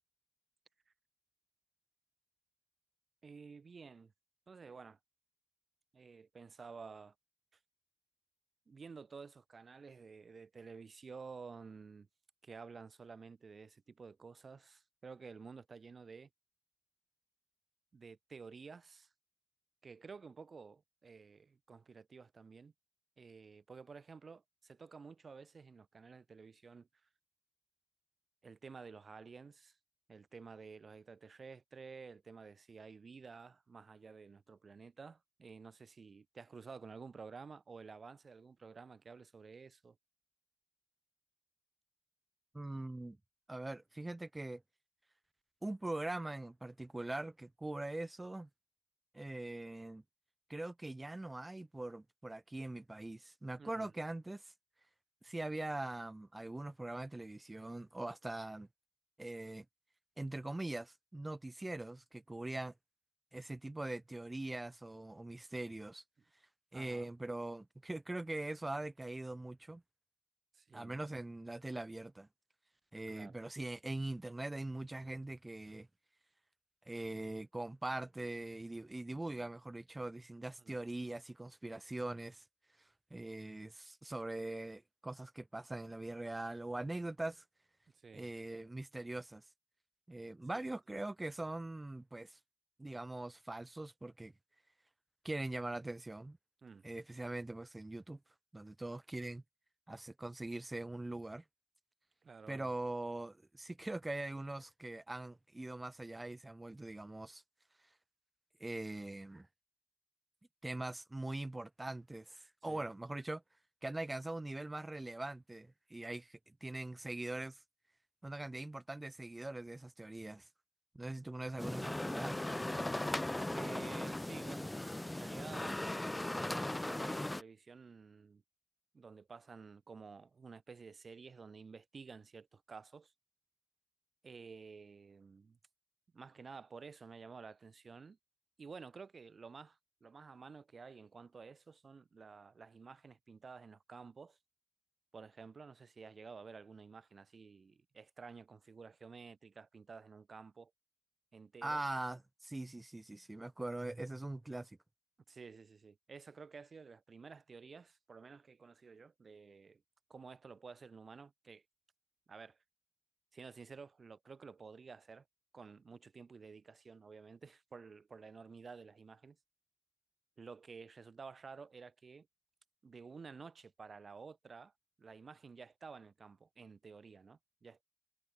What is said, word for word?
Eh, bien, entonces, bueno, eh, pensaba, viendo todos esos canales de, de televisión que hablan solamente de ese tipo de cosas, creo que el mundo está lleno de, de teorías que creo que un poco eh, conspirativas también. Eh, porque, por ejemplo, se toca mucho a veces en los canales de televisión el tema de los aliens, el tema de los extraterrestres, el tema de si hay vida más allá de nuestro planeta. Eh, no sé si te has cruzado con algún programa o el avance de algún programa que hable sobre eso. Mm, a ver, fíjate que un programa en particular que cubra eso, eh, creo que ya no hay por, por aquí en mi país. Me acuerdo Ujú. que antes sí había mm, algunos programas de televisión o hasta, eh, entre comillas, noticieros que cubrían ese tipo de teorías o, o misterios. Ajá, Eh, pero cre- creo que eso ha decaído mucho, al sí, menos en la tele abierta. Eh, claro. Pero sí, en, en internet hay mucha gente que eh, comparte y, di- y divulga, mejor dicho, distintas Ujú. teorías y conspiraciones eh, s- sobre cosas que pasan en la vida real o anécdotas Sí, eh, misteriosas. Eh, sí, sí, varios sí. creo que son, pues, digamos, falsos porque quieren llamar la atención, Mm, eh, especialmente pues en YouTube, donde todos quieren hacer- conseguirse un lugar. claro, obvio. Pero sí creo que hay algunos que han ido más allá y se han vuelto, digamos, eh, temas muy importantes. O Sí, bueno, mejor dicho, que han alcanzado un nivel más relevante y hay, ge- tienen seguidores, una cantidad importante de seguidores de esas teorías. No sé si tú conoces alguno en particular. Eh, sí, bueno, en realidad hay programas de televisión donde pasan como una especie de series donde investigan ciertos casos. Eh, Más que nada por eso me ha llamado la atención. Y bueno, creo que lo más, lo más a mano que hay en cuanto a eso son la- las imágenes pintadas en los campos. Por ejemplo, no sé si has llegado a ver alguna imagen así extraña con figuras geométricas pintadas en un campo entero. Ah, sí, sí, sí, sí, sí, me acuerdo. e- Ese es un clásico. Sí, sí, sí, sí. Eso creo que ha sido de las primeras teorías, por lo menos que he conocido yo, de cómo esto lo puede hacer un humano, que, a ver, siendo sincero, lo, creo que lo podría hacer con mucho tiempo y dedicación, obviamente, por, el- por la enormidad de las imágenes. Lo que resultaba raro era que de una noche para la otra, la imagen ya estaba en el campo, en teoría, ¿no? Ya,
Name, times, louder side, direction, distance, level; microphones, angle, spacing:
voice 1, 3.2-4.1 4.5-5.0 5.9-7.1 8.7-12.1 12.4-16.3 17.9-19.1 19.8-22.7 23.2-27.1 28.4-29.8 30.1-40.0 53.6-53.9 66.7-67.1 70.5-71.0 73.1-73.4 80.6-80.8 87.9-88.3 90.5-90.6 96.6-96.9 102.2-102.7 112.7-112.9 123.5-128.4 128.9-133.1 134.2-135.6 136.1-138.2 138.6-144.4 145.1-150.7 151.3-151.8 155.3-159.8 160.1-161.6 162.3-162.6 163.3-165.2 165.5-169.4 170.4-172.3 172.8-174.7 175.0-177.8, right 5 dB, 90° right, 0.8 m, -52 dB
voice 2, 42.5-43.2 43.5-44.6 45.6-48.5 49.1-50.0 50.5-54.5 55.2-58.7 59.2-59.7 60.2-62.7 63.3-66.0 66.7-69.8 70.7-72.3 72.9-75.9 76.9-82.4 83.1-87.4 88.1-89.4 90.1-92.4 92.8-94.3 95.2-96.4 96.8-98.2 98.5-99.4 99.9-101.4 102.5-107.4 108.6-109.5 110.6-113.4 113.8-117.6 118.2-120.5 120.9-122.5 151.6-154.8, right 2 dB, 35° right, 0.6 m, -42 dB
sound 1, 121.6-127.4, left 1 dB, 25° left, 0.4 m, -38 dB
cardioid pair, 45°, 0 cm